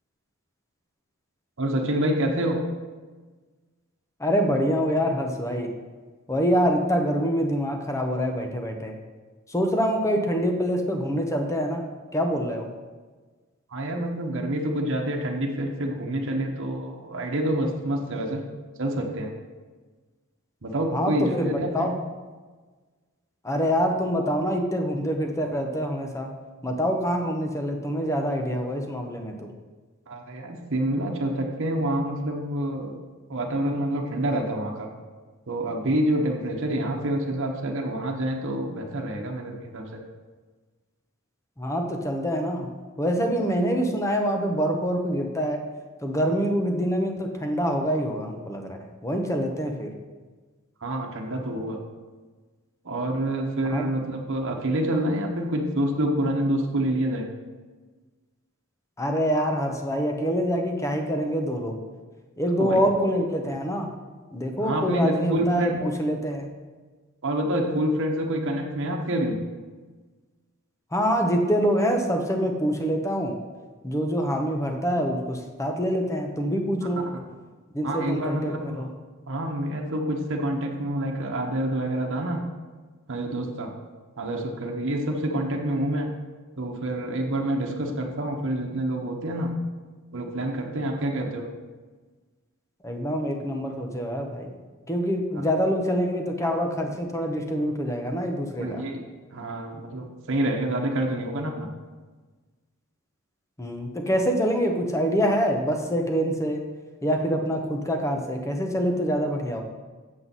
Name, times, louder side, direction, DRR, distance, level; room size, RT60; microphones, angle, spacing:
voice 1, 1.6-2.6 13.7-18.4 18.8-19.3 20.6-21.9 30.1-33.0 33.3-34.9 35.5-40.0 50.8-51.8 52.8-57.2 62.6-62.8 64.6-65.8 67.2-69.4 77.8-78.9 79.3-82.4 83.1-83.7 84.2-86.1 86.6-89.5 90.1-91.4 98.6-99.0 99.3-101.7, right 1 dB, 60° right, 1 dB, 1.1 m, -27 dB
voice 2, 4.2-5.7 6.3-8.9 9.5-11.8 12.1-12.7 20.9-21.9 23.4-26.3 26.6-29.5 41.6-45.6 46.0-48.8 49.0-49.9 53.7-53.9 59.0-61.8 62.4-63.9 64.3-66.5 70.9-73.4 73.8-77.0 77.7-78.9 92.8-94.5 94.9-98.8 103.6-106.6 107.0-109.6, equal, 15° left, 3 dB, 0.9 m, -25 dB
7.7 x 7.6 x 4.1 m, 1.3 s
head